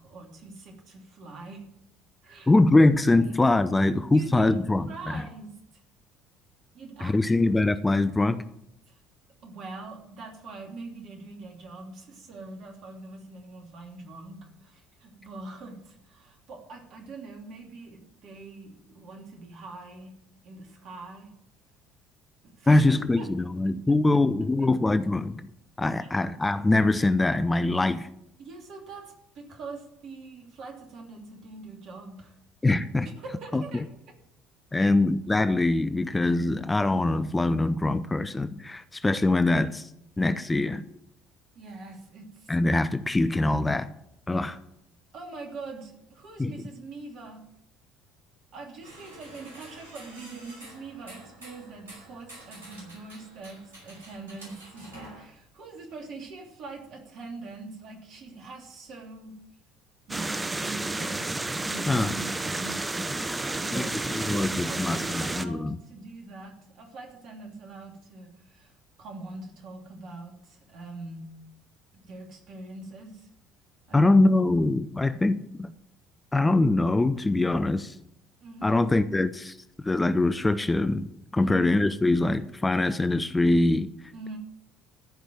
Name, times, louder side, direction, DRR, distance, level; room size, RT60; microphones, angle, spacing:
voice 1, 0.0-1.7 2.2-2.5 3.1-3.4 4.1-4.6 4.9-5.8 6.7-7.3 8.4-8.6 8.9-9.0 9.4-21.4 22.4-23.3 24.1-24.2 24.6-24.7 26.0-26.1 28.4-32.3 33.2-34.2 34.8-34.9 41.5-42.6 45.1-47.4 48.5-59.4 60.1-63.0 63.3-71.4 71.9-73.3 73.9-74.1 78.4-78.8 81.4-81.8 84.1-84.4, right 3 dB, 55° right, 2 dB, 2.9 m, -43 dB
voice 2, 2.5-5.2 7.0-8.4 22.7-25.5 25.8-28.1 32.6-33.1 33.5-33.8 34.7-39.9 40.2-40.8 42.5-43.9 44.3-44.6 46.4-46.5 61.9-62.1 63.7-63.8 64.1-65.8 73.9-75.7 76.3-78.0 78.6-81.1 81.3-83.9, left 2 dB, 15° left, 12 dB, 0.6 m, -23 dB
sound 1, 48.8-55.3, right 1 dB, 80° right, 4.8 m, -48 dB
sound 2, 60.1-65.4, right 2 dB, 15° right, 1.0 m, -31 dB
14.0 x 5.3 x 8.9 m, 0.78 s
figure-of-eight pair, 60°, 0 cm